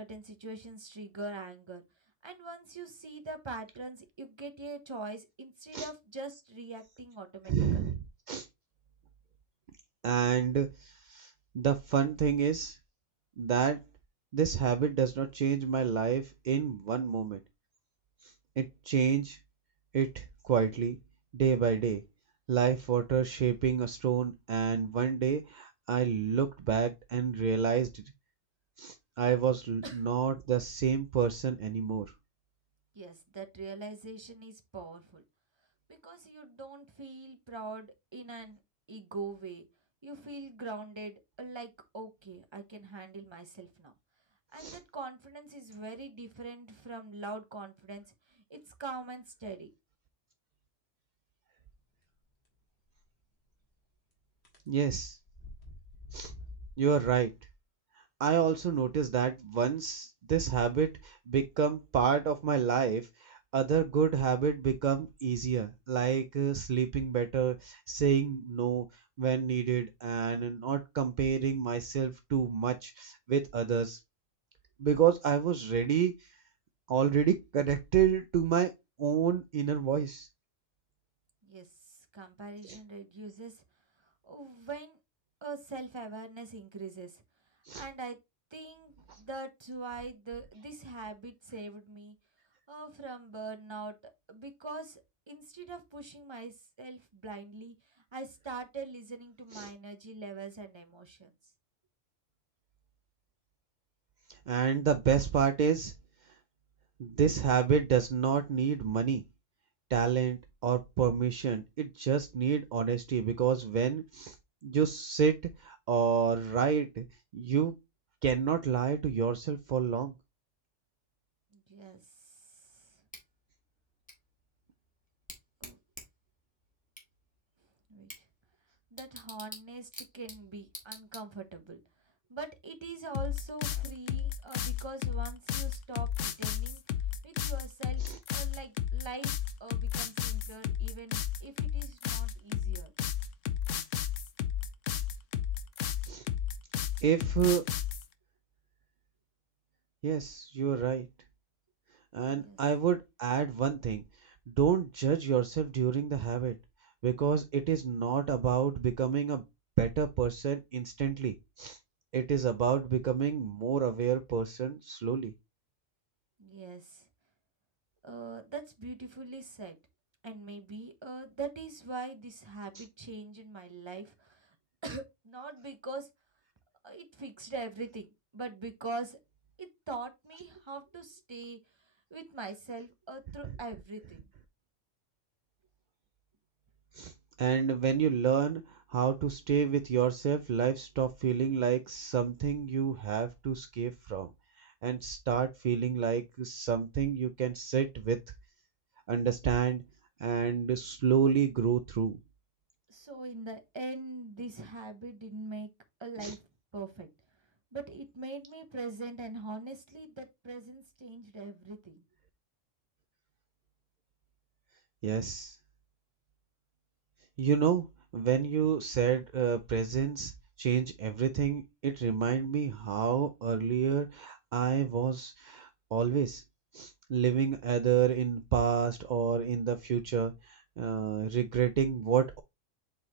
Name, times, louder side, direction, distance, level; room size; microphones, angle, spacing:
voice 1, 0.0-1.8 2.2-7.8 29.8-30.0 32.9-35.2 35.9-38.6 38.9-39.7 40.0-43.9 44.5-49.7 81.4-83.6 84.2-85.0 85.4-87.2 87.7-88.2 88.5-92.1 92.7-94.0 94.3-95.0 95.3-101.4 121.5-122.0 122.7-123.0 125.6-125.8 127.9-128.1 128.9-131.8 132.3-136.8 137.2-138.0 138.3-142.9 152.3-152.6 166.4-167.1 168.0-169.8 170.2-174.6 174.8-176.1 176.8-179.2 179.6-181.6 182.1-184.3 202.9-205.7 206.0-206.4 206.7-207.1 207.7-212.0, right 3 dB, 25° right, 0.9 m, -43 dB
voice 2, 7.5-8.5 10.0-12.8 13.4-13.8 14.3-17.4 18.2-19.4 19.9-21.0 21.3-22.0 22.5-28.0 28.8-32.1 44.6-44.8 54.7-55.2 56.1-56.3 56.8-57.3 58.2-74.0 74.8-76.3 76.9-78.7 79.0-80.3 82.7-82.8 87.7-87.8 89.1-89.2 99.5-99.7 104.5-105.9 107.0-109.2 109.9-114.4 114.6-117.0 117.3-117.7 118.2-120.1 138.0-138.2 146.1-146.2 147.0-147.6 150.0-151.1 152.1-156.6 157.0-159.4 159.8-161.8 162.1-165.3 172.7-172.8 187.0-187.1 187.4-194.3 194.6-198.2 199.1-199.8 200.2-202.2 206.2-206.3 215.0-215.6 217.4-217.9 218.1-220.3 220.6-226.4 226.7-232.4, right 7 dB, 60° right, 0.5 m, -29 dB
sound 1, 53.0-53.1 54.4-54.7 55.2-56.7, left 2 dB, 60° left, 2.4 m, -46 dB
Bicycle / Tick, 123.1-131.7, equal, 5° left, 2.0 m, -50 dB
Electro beat, 133.1-148.0, left 9 dB, 85° left, 1.1 m, -32 dB
7.7 x 4.1 x 3.1 m
omnidirectional pair, 1.3 m